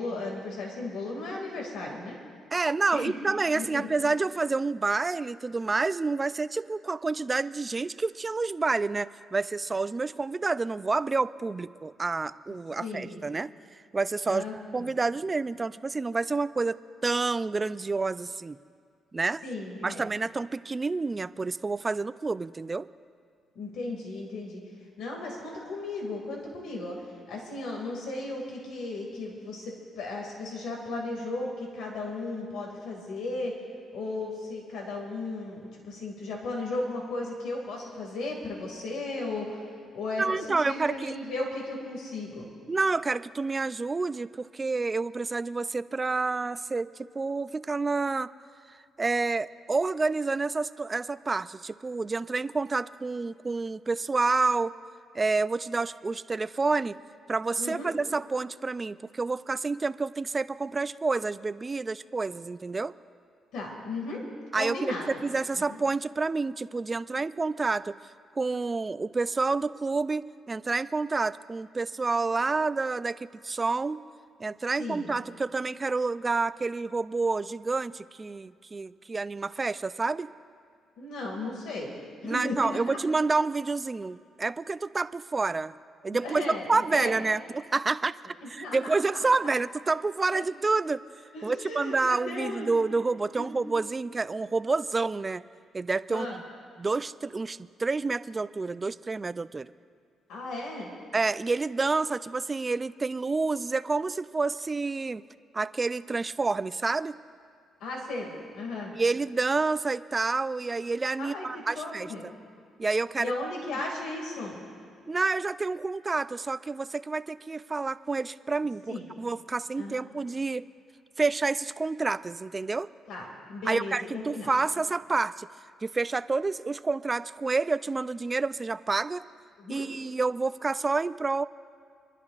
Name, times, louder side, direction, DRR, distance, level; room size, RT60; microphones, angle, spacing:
voice 1, 0.0-2.2 2.9-3.1 3.6-3.9 12.8-13.2 14.3-14.9 19.4-20.0 23.6-24.6 25.0-27.0 27.3-33.5 33.9-39.6 39.9-42.5 57.6-57.9 63.5-64.2 64.5-65.1 65.7-65.8 74.8-75.1 81.0-81.9 82.2-83.0 86.1-87.1 88.6-89.2 90.3-90.4 91.3-92.7 93.4-93.6 96.1-96.4 100.3-100.9 107.8-108.9 111.2-112.2 113.2-114.6 118.9-119.1 119.8-120.0 123.1-124.5 129.6-129.9, left 2 dB, 85° left, 0 dB, 2.1 m, -35 dB
voice 2, 2.5-13.5 13.9-14.4 14.7-18.6 19.1-19.4 19.8-22.9 40.2-41.2 42.7-46.9 47.1-48.3 49.0-54.7 55.1-56.9 57.3-62.9 64.5-68.0 68.4-74.0 74.4-80.3 82.2-85.8 86.0-88.2 88.5-91.0 91.4-95.4 95.7-96.4 96.8-99.7 101.1-105.2 105.5-107.2 108.9-112.3 112.8-113.3 115.1-120.7 121.2-122.9 123.7-125.5 125.8-129.2 129.7-131.5, right 3 dB, 25° right, 15 dB, 0.3 m, -29 dB
30.0 x 11.5 x 2.4 m, 2.2 s
cardioid pair, 90°, 0 cm